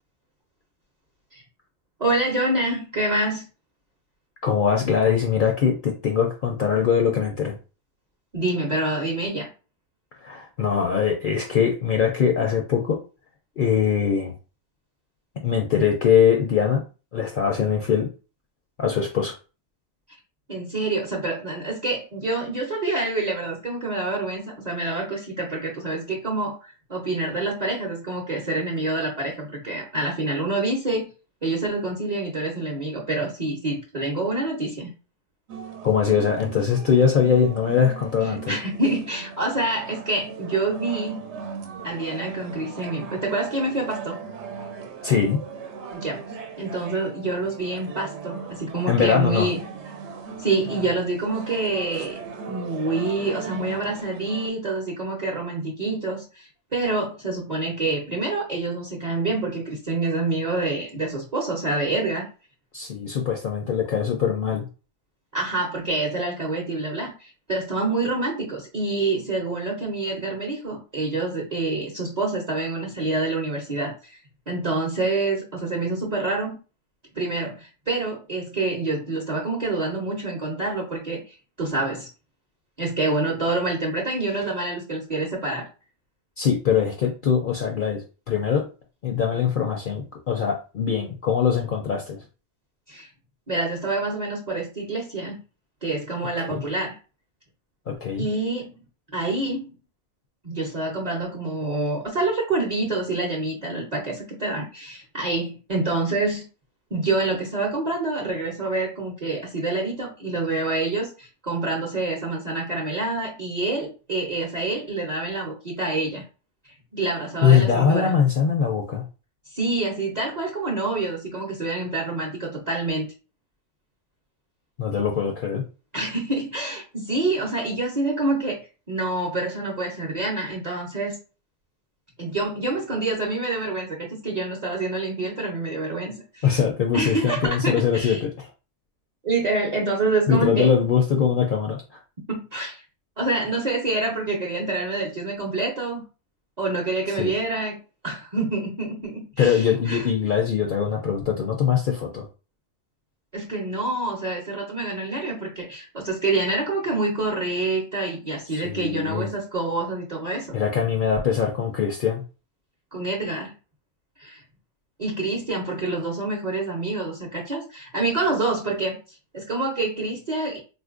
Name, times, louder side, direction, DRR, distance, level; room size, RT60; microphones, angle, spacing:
voice 1, 2.0-3.4 8.3-9.5 20.5-31.1 31.4-34.9 38.3-41.2 41.8-44.2 45.9-46.2 46.6-49.6 50.4-52.2 52.5-62.3 65.3-74.2 74.5-76.6 77.1-82.1 82.8-85.7 92.9-93.1 93.5-95.4 95.8-97.0 98.2-98.8 99.1-99.7 100.4-106.4 106.9-116.2 116.9-118.1 119.5-123.1 125.9-128.6 128.9-131.2 132.2-136.6 136.9-138.2 139.2-140.7 142.3-142.8 143.2-146.0 146.6-147.8 148.0-150.1 153.3-160.5 162.9-163.5 164.2-164.4 165.0-169.0 169.3-170.6, right 2 dB, 40° right, -3 dB, 0.7 m, -27 dB
voice 2, 4.4-7.6 10.2-13.0 13.6-14.3 15.4-16.8 17.1-18.1 18.8-19.3 35.8-38.5 45.0-45.4 48.9-49.5 62.7-64.7 86.4-88.7 89.0-92.2 96.5-96.6 97.9-98.3 117.4-119.0 124.8-125.6 136.4-138.5 140.3-141.8 147.2-147.4 149.4-152.3 158.5-159.3 160.5-162.2, left 7 dB, 60° left, 2 dB, 0.6 m, -22 dB
Taberna (tavern) - Galicia, 35.5-54.5, right 6 dB, 75° right, 0.9 m, -38 dB
3.8 x 2.5 x 2.4 m, 0.33 s
omnidirectional pair, 1.2 m